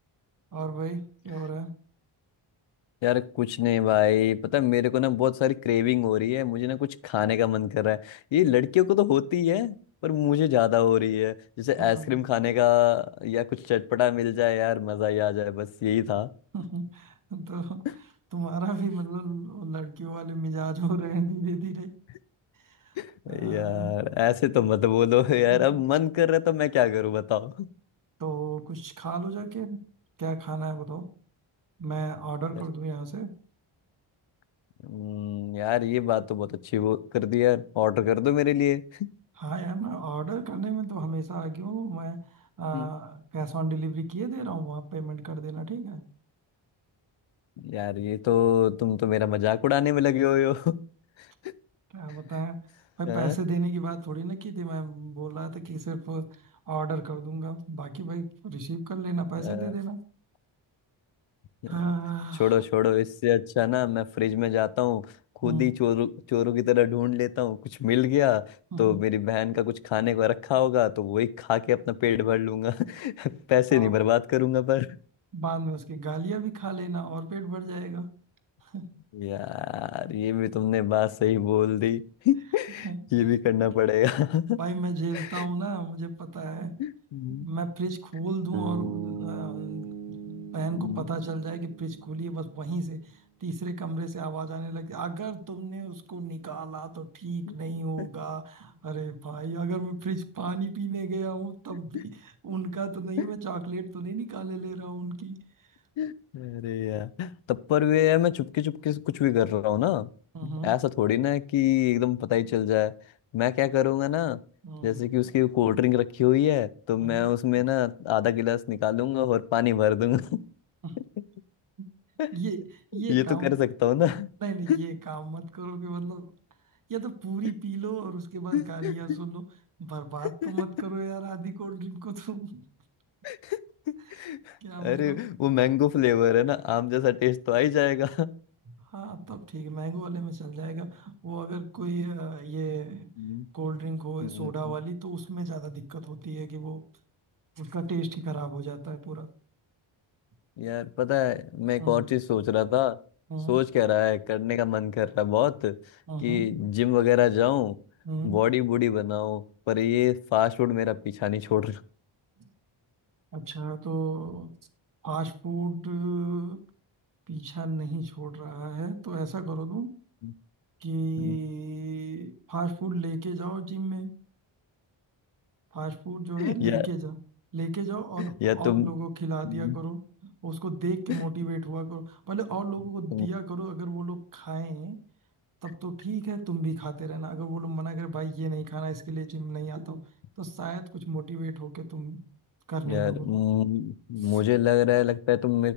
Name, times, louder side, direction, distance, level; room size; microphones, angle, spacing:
voice 1, 0.5-1.7 11.8-12.3 16.5-17.8 18.3-21.9 22.6-23.0 23.3-23.9 25.5-25.6 28.2-29.8 30.2-31.1 31.8-33.3 39.4-46.0 51.9-52.6 53.0-60.0 61.7-62.6 65.4-65.7 68.7-69.0 73.7-73.9 75.3-78.1 78.6-78.9 79.2-79.3 82.8-83.0 84.6-86.8 87.3-105.4 110.3-110.7 114.6-115.3 117.0-117.3 120.8-121.0 121.8-121.9 122.3-123.5 124.4-126.3 126.9-129.4 129.8-132.6 134.1-134.2 134.6-135.2 138.9-143.1 143.5-146.8 147.6-149.3 151.8-152.1 153.3-153.6 156.1-156.5 158.0-158.4 163.3-164.5 165.0-166.6 167.3-169.9 170.8-174.1 175.7-177.2 177.5-185.0 185.6-190.0 190.4-192.2 192.7-193.3 194.2-194.4, right 3 dB, 40° right, 1.1 m, -33 dB
voice 2, 3.0-9.8 10.0-16.3 23.0-27.7 34.8-39.1 42.7-42.9 47.6-50.8 53.1-53.4 59.4-59.7 61.6-61.7 62.4-65.1 65.4-74.9 79.1-84.6 85.1-85.4 86.8-87.5 88.8-88.9 90.7-91.0 97.5-97.6 98.0-98.1 106.0-110.1 110.4-112.9 113.3-114.4 114.8-120.4 122.2-122.3 123.1-124.3 128.5-129.2 130.4-130.7 133.2-133.6 133.9-134.5 134.8-138.3 143.2-143.5 144.2-144.5 150.6-153.0 153.5-155.8 156.2-157.8 158.2-161.8 170.2-170.3 171.2-171.4 176.4-176.9 178.2-178.9 179.4-179.8 181.1-181.2 183.1-183.3 192.9-195.7, left 12 dB, 70° left, 0.6 m, -25 dB
sound 1, 88.5-92.7, right 7 dB, 85° right, 0.9 m, -38 dB
9.6 x 6.9 x 3.4 m
wide cardioid pair, 120°, 49 cm